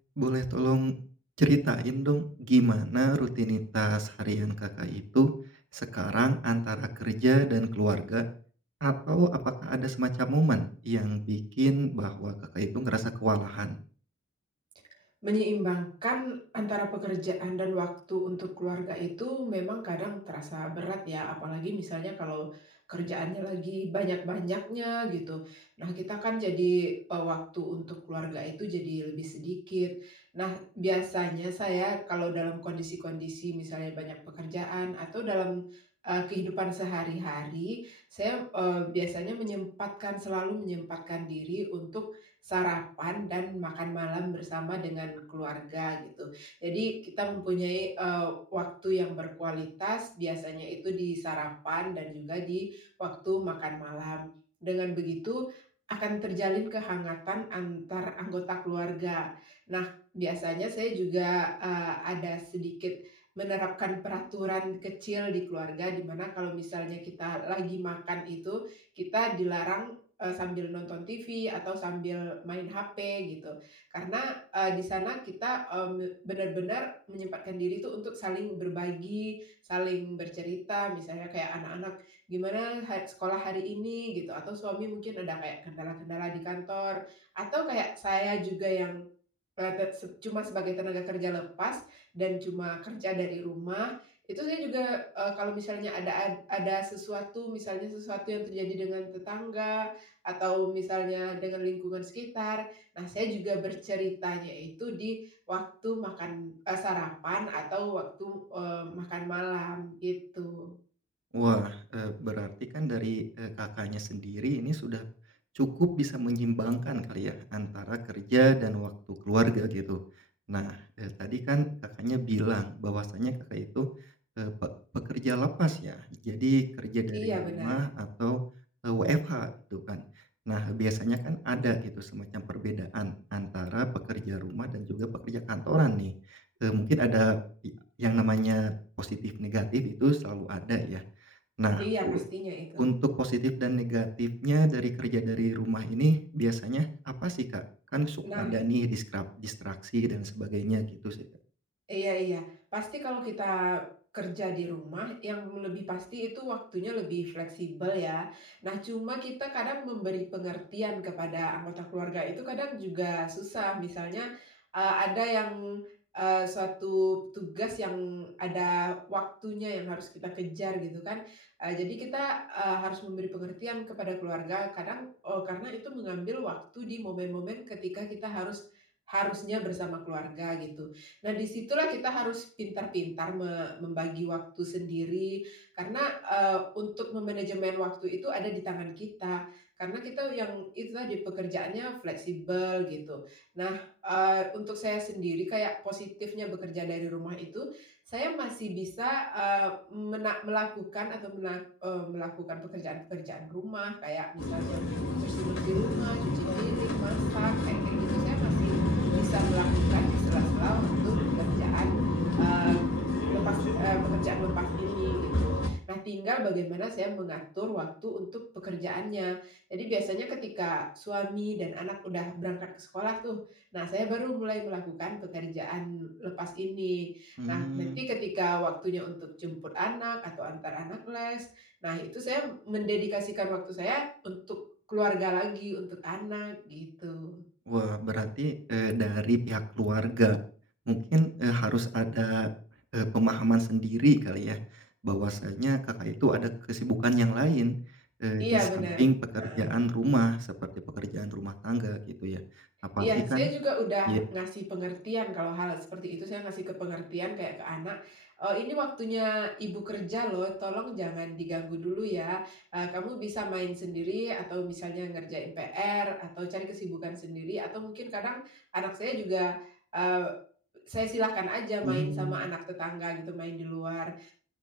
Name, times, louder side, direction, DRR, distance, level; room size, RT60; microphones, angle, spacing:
voice 1, 0.2-0.9 1.4-5.3 5.7-8.2 8.8-13.8 111.3-115.0 115.5-118.9 119.3-120.0 120.5-121.7 122.0-123.9 124.4-124.5 125.1-128.4 128.8-130.0 130.5-136.1 136.6-137.4 138.0-138.7 139.0-141.0 141.6-142.2 142.8-146.9 147.2-147.6 147.9-151.1 227.4-228.0 237.7-240.4 240.9-242.5 242.9-244.6 245.0-247.7 248.2-249.1 249.6-250.4 251.0-252.4 253.0-253.5 254.1-254.2 271.8-272.5, right 2 dB, 75° right, 6 dB, 1.6 m, -28 dB
voice 2, 15.2-35.6 36.0-54.3 54.6-55.6 55.9-59.9 60.1-87.0 87.3-89.0 89.6-93.9 94.3-105.2 105.5-110.7 127.1-127.9 141.8-142.9 148.2-148.6 151.9-153.9 154.1-165.8 166.1-178.6 179.1-204.8 205.2-213.0 213.3-223.4 223.7-234.6 234.9-237.4 248.4-249.1 249.4-249.7 253.0-270.4 270.9-274.3, right 1 dB, 25° right, -1 dB, 6.0 m, -33 dB
sound 1, 204.4-215.7, left 1 dB, 85° left, 3.1 m, -28 dB
16.0 x 9.9 x 2.6 m, 0.41 s
head